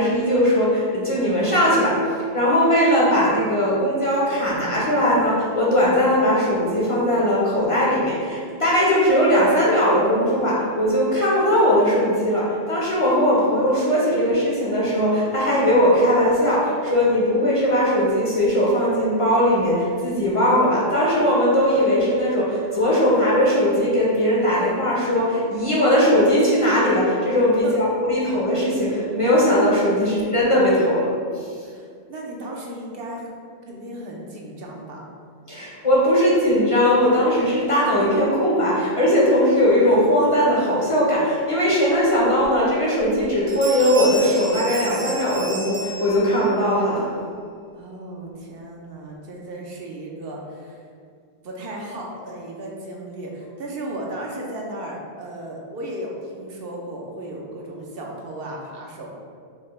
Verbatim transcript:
司机就说就你们上去了。然后为了把这个公交卡拿出来呢，我短暂的把手机放在了口袋里面，大概就只有两三秒的功夫吧，我就看不到我的手机了。当时我和我朋友说起这个事情的时候，他还以为我开玩笑，说你不会是把手机随手放进包里面自己忘了吧？当时我们都以为是那种左手拿着手机跟别人打电话说咦我的手机去哪里了，这种比较无厘头的事情，没有想到手机是真的被偷了。那你当时应该肯定很紧张吧？我不是紧张，我当时是大脑一片空白，而且同时有一种荒诞的好笑感，因为谁能想到呢？这个手机只脱离了我的手大概两三秒的功夫，我就看不到它了。哦天哪，这真是一个不太好的一个经历。但是我当时在那儿，呃，我也有听说过会有各种小偷啊扒手。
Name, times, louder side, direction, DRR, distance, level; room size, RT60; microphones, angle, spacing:
voice 1, 0.0-2.0 2.3-31.5 35.5-47.0, equal, 35° left, -6 dB, 0.6 m, -19 dB
voice 2, 31.6-33.3 33.7-35.0 47.7-50.8 51.4-59.2, right 1 dB, 70° right, -2 dB, 0.8 m, -35 dB
Bell, 42.4-42.5 43.0-43.2 43.5-46.6, right 2 dB, 15° right, 0.6 m, -33 dB
4.8 x 2.1 x 3.0 m, 2.2 s
omnidirectional pair, 1.1 m